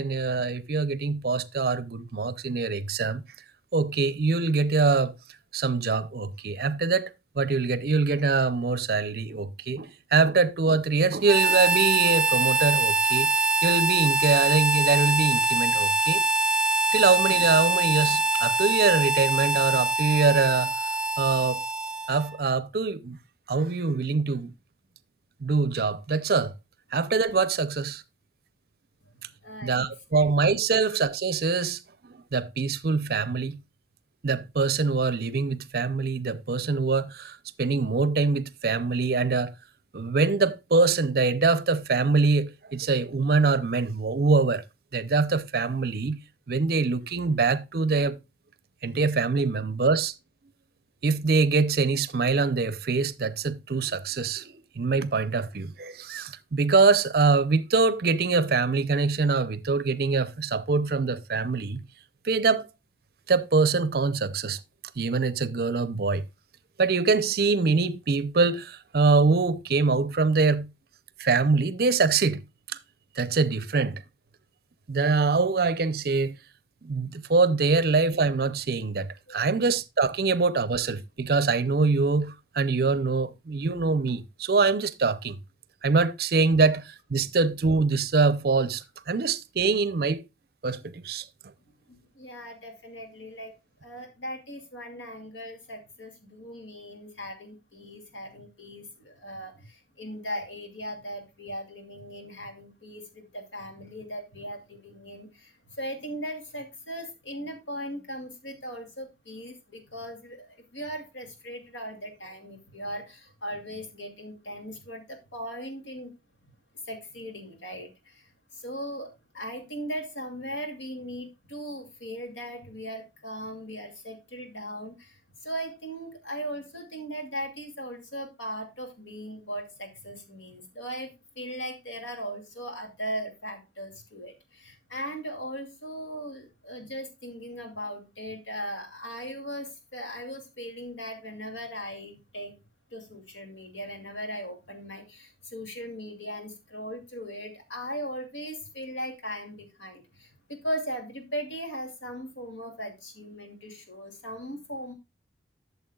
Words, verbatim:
And, uh, if you are getting passed or good marks in your exam, okay, you will get a some job. Okay, after that, what you will get? You will get a more salary. Okay, after two or three years, you will be a promoter. Okay, you will be inc- uh, then there will be increment. Okay, till how many how many years? Up to your retirement or up to your uh, uh, up, up to how you willing to do job. That's all. After that, what success? Uh, The yes, For myself, success is the peaceful family, the person who are living with family, the person who are spending more time with family, and uh, when the person, the head of the family, it's a woman or man, whoever, the head of the family, when they looking back to their entire family members, if they gets any smile on their face, that's a true success in my point of view. Because uh, without getting a family connection or without getting a f- support from the family, pay the the person can't success, even it's a girl or boy. But you can see many people uh, who came out from their family, they succeed. That's a different, the how I can say, for their life I'm not saying that, I'm just talking about ourselves, because I know you and you know you know me, so I'm just talking. I'm not saying that this is the true, this is the false, I'm just saying in my perspectives. yeah, definitely. Like uh, that is one angle. Success do means having peace, having peace uh, in the area that we are living in, having peace with the family that we are living in. So I think that success in a point comes with also peace, because if you are frustrated all the time, if you are always getting tensed, what the point in succeeding, right? So I think that somewhere we need to feel that we are calm, we are settled down. So I think I also think that that is also a part of being what success means, though I feel like there are also other factors to it. And also, uh, just thinking about it, uh, i was i was feeling that whenever I take to social media, whenever I open my social media and scroll through it, I always feel like I'm behind, because everybody has some form of achievement to show, some form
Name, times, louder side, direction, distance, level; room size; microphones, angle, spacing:
voice 1, 0.0-3.2 3.7-5.2 5.5-7.1 7.4-13.3 13.6-16.2 16.9-20.7 21.2-21.6 22.1-23.2 23.5-24.5 25.4-26.5 26.9-28.0 29.6-31.8 32.3-33.6 34.2-39.5 39.9-44.6 44.9-46.2 46.5-48.2 48.8-50.1 51.0-54.4 54.8-61.8 62.2-62.7 63.3-64.6 65.0-66.2 66.8-70.7 71.2-72.4 73.2-74.0 74.9-76.4 76.8-85.4 85.8-90.2 90.6-91.2, right 4 dB, 55° right, 0.6 m, -24 dB
Harmonica, 11.3-22.3, right 2 dB, 5° right, 0.3 m, -24 dB
voice 2, 29.2-29.8 30.1-30.5 30.9-31.0 79.3-79.6 87.2-87.3 91.9-93.6 93.8-116.1 116.4-116.5 116.8-142.6 142.9-154.9, equal, 90° left, 2.6 m, -38 dB
12.5 x 7.0 x 2.3 m
head